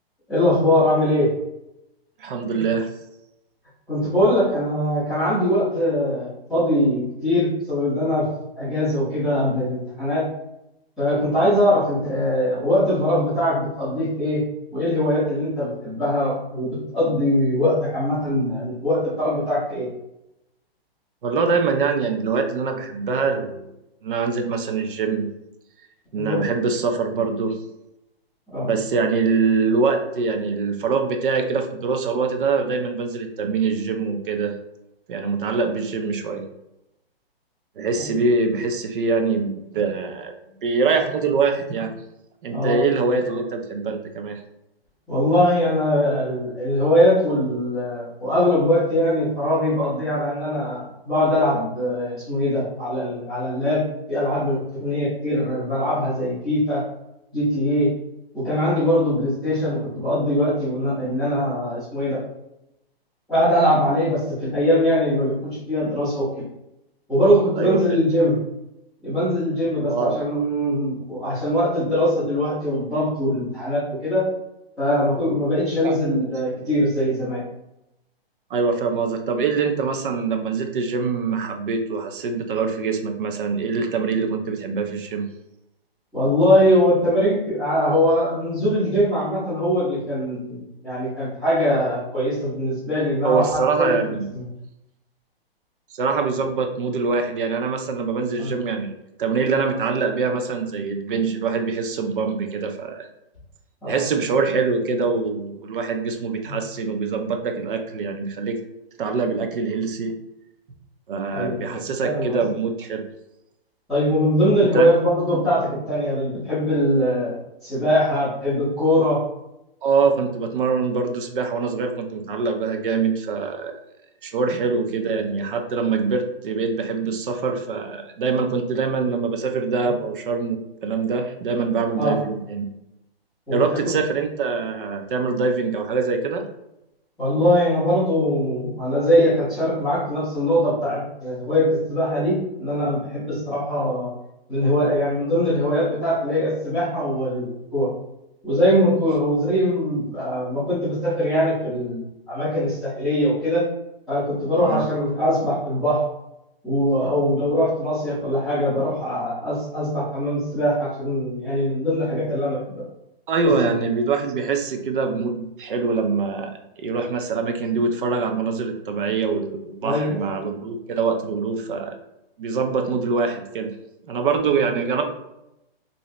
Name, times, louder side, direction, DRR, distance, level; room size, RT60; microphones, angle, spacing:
voice 1, 0.3-1.3 3.9-8.3 8.6-10.2 11.0-14.4 14.7-19.9 26.1-26.4 28.5-28.7 38.0-38.1 42.5-42.8 45.1-53.8 54.1-56.8 57.3-57.9 58.3-62.2 63.3-66.4 67.1-68.4 69.0-74.2 74.8-77.4 86.1-93.9 94.3-94.4 98.4-98.5 103.8-104.0 106.4-106.6 111.3-112.2 113.9-117.3 117.6-119.2 131.9-132.2 133.5-133.9 137.2-144.1 144.5-147.9 148.4-153.6 154.1-156.0 156.6-162.8 169.8-170.3 174.3-174.6, equal, ahead, -18 dB, 0.6 m, -22 dB
voice 2, 2.2-2.9 21.2-23.7 24.0-25.3 26.1-27.5 28.6-34.5 35.1-36.4 37.8-40.3 40.6-41.9 42.4-44.4 67.6-67.8 69.9-70.2 75.8-76.0 78.5-85.3 93.2-94.3 95.9-98.9 99.2-103.1 103.9-108.6 109.0-110.1 111.1-113.1 114.7-114.9 119.8-123.7 124.2-130.6 130.8-132.7 133.5-136.5 154.6-154.9 163.3-166.5 166.8-171.9 172.4-173.7 174.1-175.1, right 4 dB, 55° right, 5 dB, 0.6 m, -24 dB
2.7 x 2.7 x 3.1 m, 0.87 s
hypercardioid pair, 165°, 31 cm